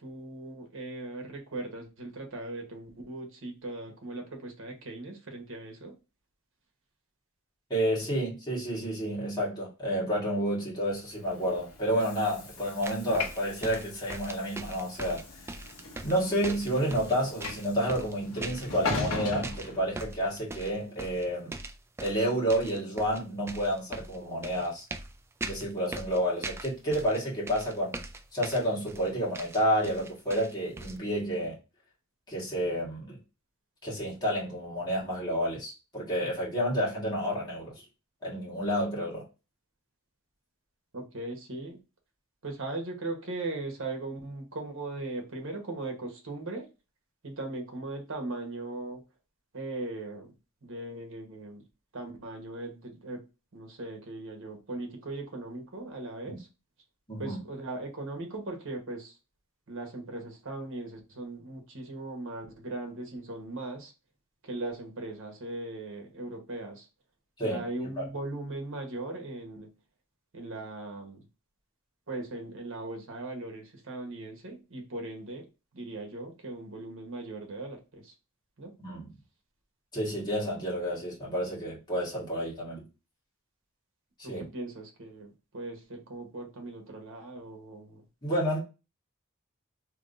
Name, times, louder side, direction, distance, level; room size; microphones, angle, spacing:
voice 1, 0.0-5.9 40.9-41.8 42.4-46.7 47.2-49.0 49.5-50.3 50.6-51.6 51.9-53.2 53.5-56.5 57.2-59.2 59.7-63.9 64.4-66.9 67.4-69.7 70.3-71.2 72.1-75.5 75.7-78.1 78.6-78.8 84.2-88.1, right 2 dB, 65° right, 1.2 m, -39 dB
voice 2, 7.7-15.4 16.0-21.5 22.0-24.8 25.4-28.0 28.3-31.5 32.3-33.2 33.8-37.8 38.2-39.3 57.1-57.4 67.4-67.6 68.0-68.1 78.8-79.1 79.9-82.8 84.2-84.5 88.2-88.6, equal, 20° left, 1.7 m, -30 dB
Train / Sliding door, 11.1-20.4, left 3 dB, 70° left, 1.1 m, -39 dB
sound 1, 12.8-19.2 19.4-22.2 22.5-27.2 27.5-31.0, right 2 dB, 10° right, 0.3 m, -41 dB
3.5 x 2.9 x 2.6 m
head